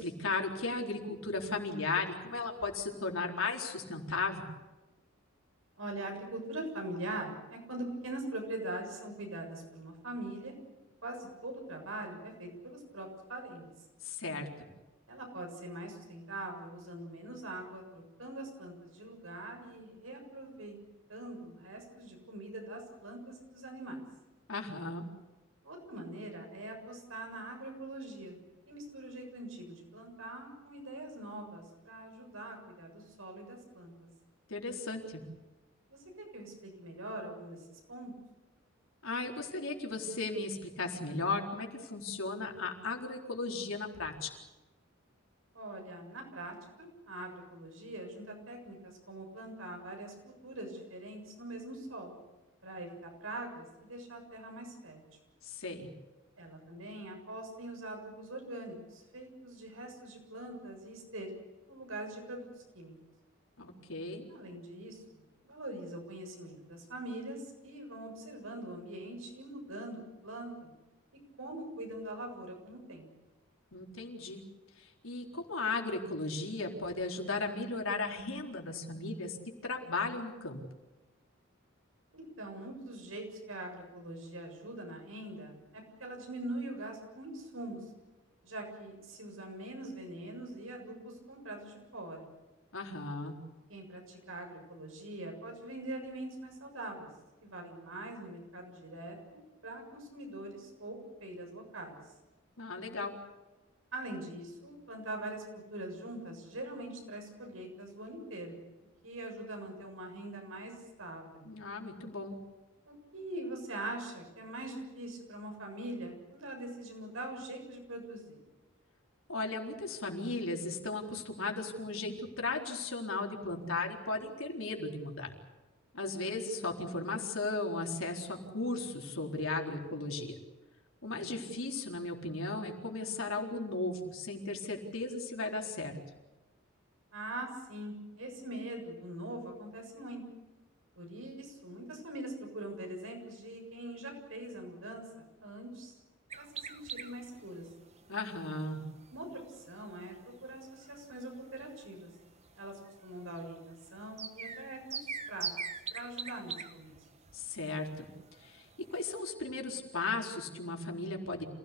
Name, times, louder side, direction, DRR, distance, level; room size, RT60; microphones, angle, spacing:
voice 1, 0.0-4.5 14.0-14.5 24.5-25.0 34.5-35.2 39.0-44.3 55.4-55.9 63.6-64.3 73.7-74.4 74.8-79.4 79.6-80.6 92.7-93.4 102.6-103.1 111.5-112.4 119.3-125.3 125.9-130.3 131.0-135.9 148.1-148.8 157.3-158.1 158.4-158.6 158.9-161.4, left 3 dB, 90° left, 1 dB, 4.1 m, -36 dB
voice 2, 5.8-10.5 11.0-13.7 15.1-20.8 21.1-24.0 25.6-28.4 28.7-34.1 35.9-37.6 37.9-38.1 45.5-52.2 52.6-55.0 56.4-61.3 61.7-62.5 62.7-62.9 64.3-65.0 65.4-70.7 71.4-73.1 82.1-87.8 88.4-92.3 93.7-97.1 97.4-102.0 103.9-105.4 105.7-108.5 109.0-111.5 112.9-118.4 126.2-126.3 131.0-131.4 137.1-140.2 141.0-145.1 145.4-146.0 146.3-147.7 149.1-152.1 152.6-155.5 155.9-157.0, right 1 dB, 80° right, 3 dB, 7.2 m, -43 dB
sound 1, 146.3-159.2, right 6 dB, 35° right, 1.2 m, -45 dB
27.5 x 17.5 x 8.5 m, 1.1 s
head